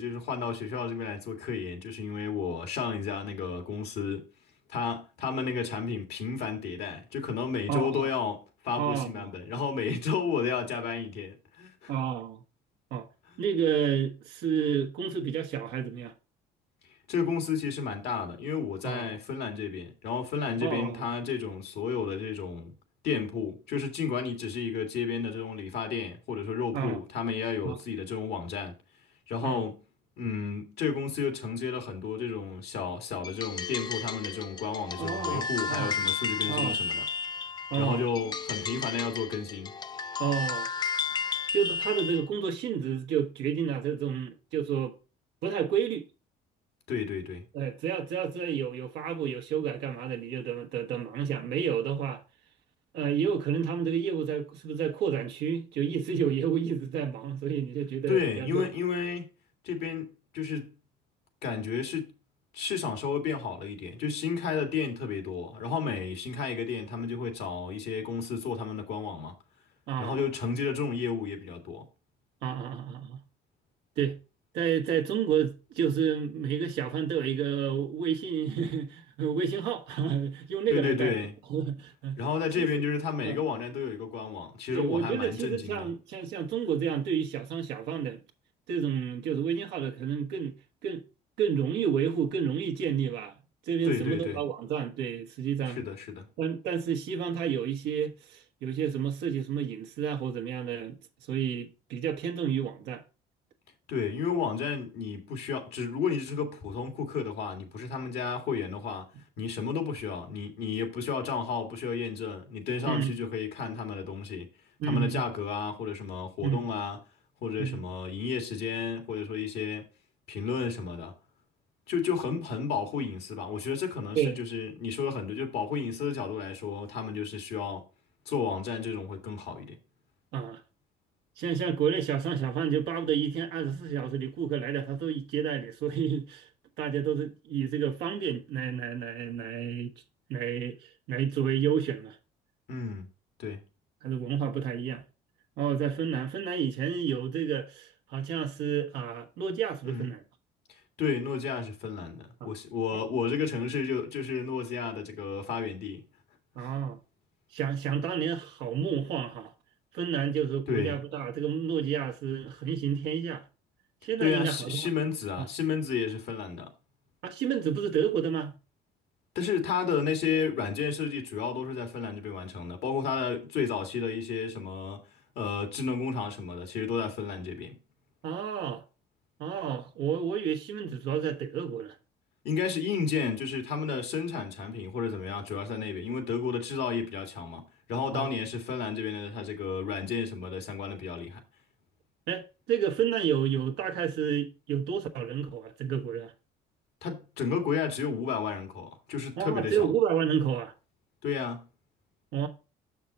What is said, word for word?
就是换到学校这边来做科研，就是因为我上一家那个公司，他他们那个产品频繁迭代，就可能每周都要发布新版本，然后每周我都要加班一天。哦哦，那个是公司比较小还是怎么样？这个公司其实蛮大的，因为我在哦芬兰这边，然后芬兰这边哦它这种所有的这种店铺，就是尽管你只是一个街边的这种理发店或者说肉铺，哦他们也要有自哦己的这种网站，然哦后嗯，这个公司又承接了很多这种小小的这种店铺，他们的这种官网的这种维哦护，还有什么数据更新什哦么的，然后就哦很频繁的要做更新。哦，就是他的这个工作性质就决定了这种，就说不太规律。对对对。呃，只要只要只要有有发布有修改干嘛的，你就得得得忙想；没有的话，呃，也有可能他们这个业务在是不是在扩展区，就一直有业务一直在忙，所以你就觉得比对，较乱。因为因为这边就是感觉是市场稍微变好了一点，就新开的店特别多，然后每新开一个店，他们就会找一些公司做他们的官网嘛，然后就啊承接的这种业务也比较多。啊啊啊啊啊！对，在在中国，就是每个小贩都有一个微信微信号，用那对个来代替。对对，然后在这边就是他每个网站都有一个官网，其实对，我还蛮我觉得其实震惊的。像像像中国这样，对于小商小贩的这种就是微信号的，可能更更更容易维护，更容易建立吧。这边对什么都搞对对，网站，对，实际上，是的，是的。但但是西方它有一些有一些什么涉及什么隐私啊或者怎么样的，所以比较偏重于网站。对，因为网站你不需要，只如果你只是个普通顾客的话，你不是他们家会员的话，你什么都不需要，你你也不需要账号，不需要验证，你登上去嗯就可以看他们的东西，他们的价嗯格啊，或者什么活动嗯啊，或者什嗯么营业时间，或者说一些评论什么的，就就很很保护隐私吧。我觉得这可能是就对。是你说的很多，就是保护隐私的角度来说，他们就是需要做网站这种会更好一点。啊。像像国内小商小贩就巴不得一天二十四小时你顾客来了他都接待你，所以大家都是以这个方便来来来来来来作为优选嘛，嗯，对。还是文化不太一样。哦，在芬兰，芬兰以前有这个好像是啊，诺基亚是不是芬兰嗯。的对，诺基亚是芬兰的，我是我我这个城市就就是诺基亚的这个发源地。哦，想想当年好梦幻哈，芬兰就是国家不对大，这个诺基亚是横行天下，现在对呀，应该好西西像。门子啊，西门子也是芬兰的，啊，西门子不是德国的吗？但是它的那些软件设计主要都是在芬兰这边完成的，包括它的最早期的一些什么呃智能工厂什么的，其实都在芬兰这边。哦哦，我我以为西门子主要在德国呢。应该是硬件，就是他们的生产产品或者怎么样，主要是在那边，因为德国的制造业比较强嘛。然后当年哦，是芬兰这边的，它这个软件什么的相关的比较厉害。哎，这个芬兰有有大概是有多少人口啊？整个国家？它整个国家只有五百万人口，就是特别啊，只有五的小。百万人口啊。对呀，哦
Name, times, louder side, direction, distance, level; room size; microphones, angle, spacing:
voice 1, 0.0-4.2 4.7-11.9 13.3-13.4 17.1-22.7 23.0-28.7 29.3-29.8 30.2-37.0 37.8-39.7 46.9-47.5 58.1-59.3 59.6-60.7 61.4-62.1 62.5-69.3 70.0-71.9 80.7-81.3 82.2-85.9 93.8-94.4 95.7-96.3 103.9-109.1 109.4-114.5 114.9-117.0 117.4-119.9 120.3-121.1 121.9-127.8 128.3-129.8 142.7-143.1 143.4-143.6 149.9-150.1 151.0-156.0 156.6-156.7 160.7-161.0 164.2-166.7 169.4-175.0 175.4-177.8 182.4-187.6 187.9-191.4 197.0-199.9 201.2-201.6, left 6 dB, 75° left, 1.9 m, -32 dB
voice 2, 7.7-8.1 8.8-9.3 11.9-12.4 12.9-13.1 13.4-16.1 18.8-19.1 20.6-21.0 26.7-27.0 27.6-27.8 29.4-29.6 35.0-36.0 36.4-36.8 37.7-38.0 40.2-40.7 41.5-45.0 45.4-46.0 47.5-52.2 52.9-58.7 69.9-70.2 72.4-73.2 74.0-74.2 74.5-81.1 81.5-82.2 82.6-82.7 83.2-83.4 84.7-88.2 88.7-90.5 90.8-91.0 91.4-93.3 93.7-95.8 96.4-101.0 101.3-103.0 112.8-113.1 114.8-115.2 116.4-116.6 117.6-117.8 124.1-124.4 130.3-130.6 131.4-136.5 136.8-139.9 140.3-142.2 144.0-145.0 145.6-150.2 152.4-152.5 152.9-153.0 156.6-157.0 157.5-159.5 159.9-163.4 164.0-164.8 165.4-165.5 167.2-168.6 178.2-178.8 179.4-181.9 188.1-188.3 192.3-196.3 199.4-200.7 202.3-202.5, right 8 dB, 85° right, 1.1 m, -30 dB
sound 1, 33.2-42.3, left 6 dB, 25° left, 0.4 m, -33 dB
6.5 x 5.9 x 4.1 m
cardioid pair, 110°, 17 cm